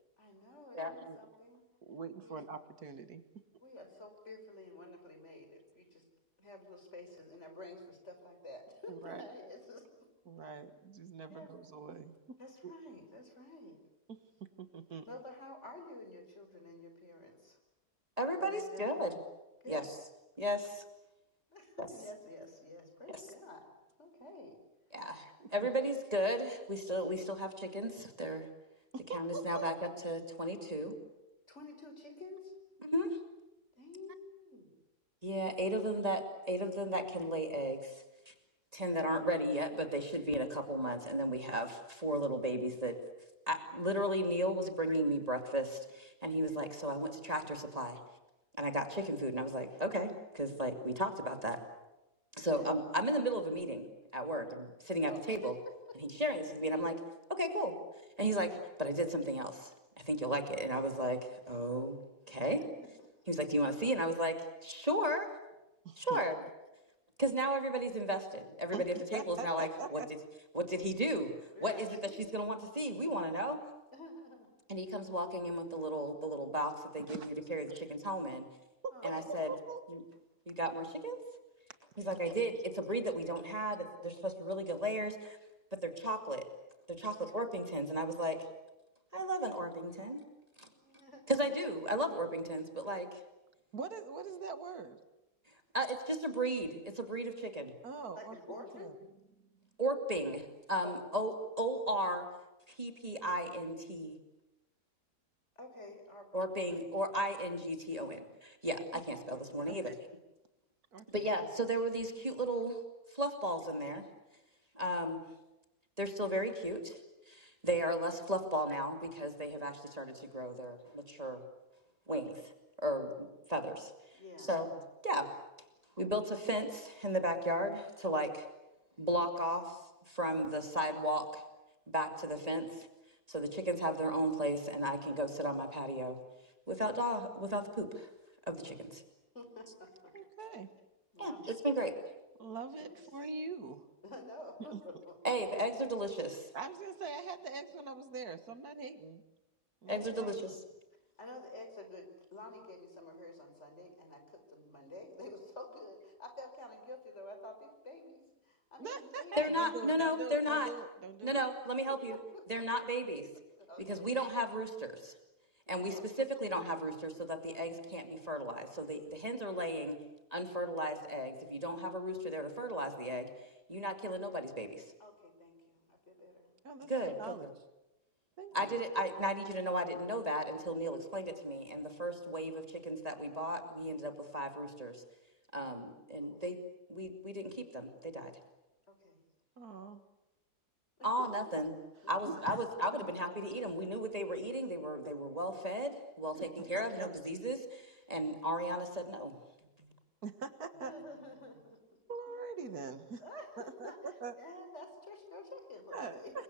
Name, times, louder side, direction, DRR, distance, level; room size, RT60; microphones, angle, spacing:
voice 1, 0.2-1.7 2.2-2.4 3.6-6.0 6.4-10.1 11.3-11.6 12.4-13.8 15.1-17.6 18.4-19.1 19.6-19.9 21.5-23.7 24.0-24.6 31.5-32.5 33.8-34.7 52.6-52.7 54.3-54.5 55.1-55.5 55.9-56.0 62.4-63.3 71.5-72.2 73.9-74.6 78.9-79.4 87.1-87.4 90.7-91.3 91.7-91.8 98.2-98.9 100.8-101.0 105.6-106.7 124.1-124.5 139.4-140.1 141.1-141.6 142.8-143.0 144.0-145.4 149.9-150.4 151.2-159.6 161.9-162.6 163.6-164.1 165.8-166.1 175.0-176.5 186.2-186.4 188.9-189.2 191.0-191.3 192.0-192.1 196.3-196.9 200.7-202.0 203.2-204.0 204.4-206.3, left 2 dB, 45° left, 5 dB, 5.2 m, -50 dB
voice 2, 1.8-3.2 8.9-9.2 10.3-12.1 12.6-12.7 14.1-15.1 25.4-25.7 28.9-29.7 65.8-66.2 68.7-70.1 77.0-77.4 77.7-77.8 78.8-79.8 89.2-89.3 93.7-95.0 97.8-99.0 108.9-110.0 110.9-111.1 140.1-140.7 142.4-143.9 144.7-144.8 146.5-149.2 149.8-150.4 158.8-161.4 176.6-177.6 178.4-178.8 189.6-190.0 192.2-192.6 196.6-197.2 200.2-200.9 202.1-203.2 203.6-204.4 205.9-206.4, right 4 dB, 70° right, 10 dB, 2.0 m, -44 dB
voice 3, 18.2-19.1 19.7-19.8 20.4-20.8 24.9-28.5 29.1-29.7 30.0-30.9 32.8-33.2 35.2-38.3 38.7-42.9 43.5-48.0 48.6-51.6 52.4-53.9 54.1-55.5 56.0-57.0 57.3-57.7 58.2-59.7 60.0-62.0 62.3-62.6 63.3-64.4 64.6-65.3 66.0-66.4 67.2-70.0 70.5-71.3 71.6-72.0 72.3-73.6 74.7-78.5 79.0-79.5 79.9-80.0 80.5-81.2 82.0-85.4 85.7-86.5 86.9-88.4 89.1-90.2 90.6-90.7 91.3-93.2 95.7-97.7 99.8-102.2 102.7-104.2 106.3-109.9 111.1-112.8 113.1-114.0 114.7-115.2 116.0-117.0 117.3-121.4 122.1-122.5 122.8-123.9 124.5-124.7 125.0-125.3 126.0-128.5 129.0-129.8 130.1-131.4 131.9-132.9 133.3-136.2 136.7-138.1 138.5-139.0 141.2-141.3 141.6-142.0 145.2-146.5 149.9-150.5 159.4-160.7 161.2-162.2 162.5-163.3 163.9-165.1 165.7-170.0 170.3-173.3 173.7-174.8 176.9-177.3 178.5-185.0 185.5-186.6 186.9-188.3 191.0-191.7 192.1-199.3 199.8-199.9, right 1 dB, 25° right, 5 dB, 2.6 m, -35 dB
28.5 x 23.5 x 8.3 m, 0.96 s
omnidirectional pair, 1.7 m